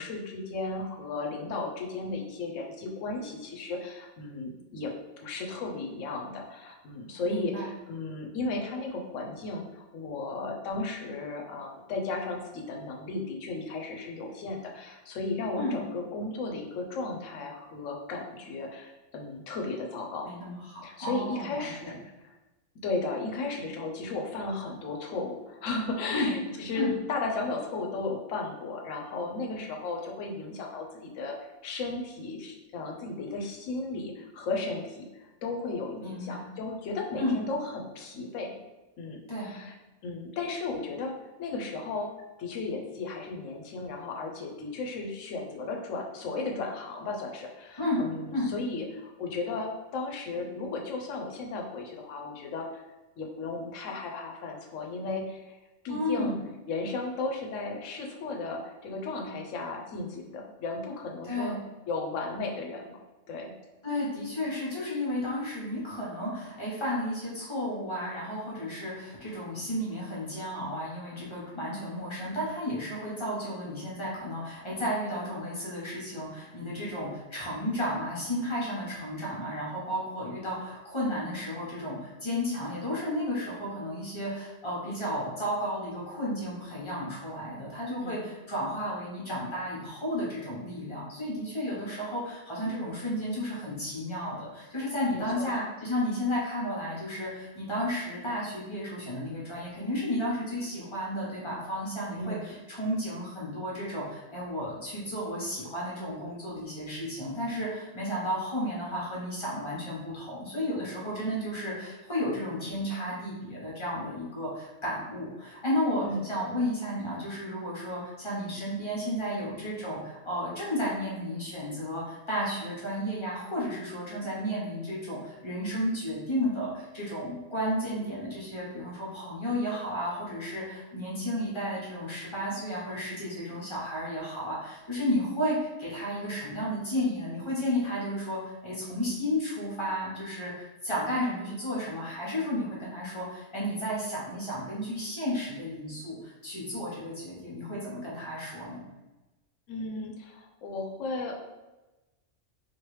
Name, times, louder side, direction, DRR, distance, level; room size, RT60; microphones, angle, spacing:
voice 1, 0.0-20.3 20.8-22.0 22.2-22.3 22.8-38.5 39.0-39.8 40.0-41.1 41.4-52.8 53.2-55.6 55.8-56.3 56.7-61.6 61.9-63.0 63.3-63.5 88.0-88.3 95.1-95.5 102.2-102.6 116.0-116.3 149.7-151.4, left 3 dB, 85° left, 1 dB, 1.0 m, -35 dB
voice 2, 7.2-7.7 15.6-15.8 20.2-22.0 26.1-26.3 26.7-26.9 36.0-36.4 37.2-37.4 39.3-39.5 47.8-48.0 48.3-48.5 55.9-56.4 61.2-61.6 63.8-148.8, equal, 25° left, -6 dB, 0.9 m, -33 dB
3.0 x 2.6 x 3.1 m, 1.1 s
omnidirectional pair, 1.3 m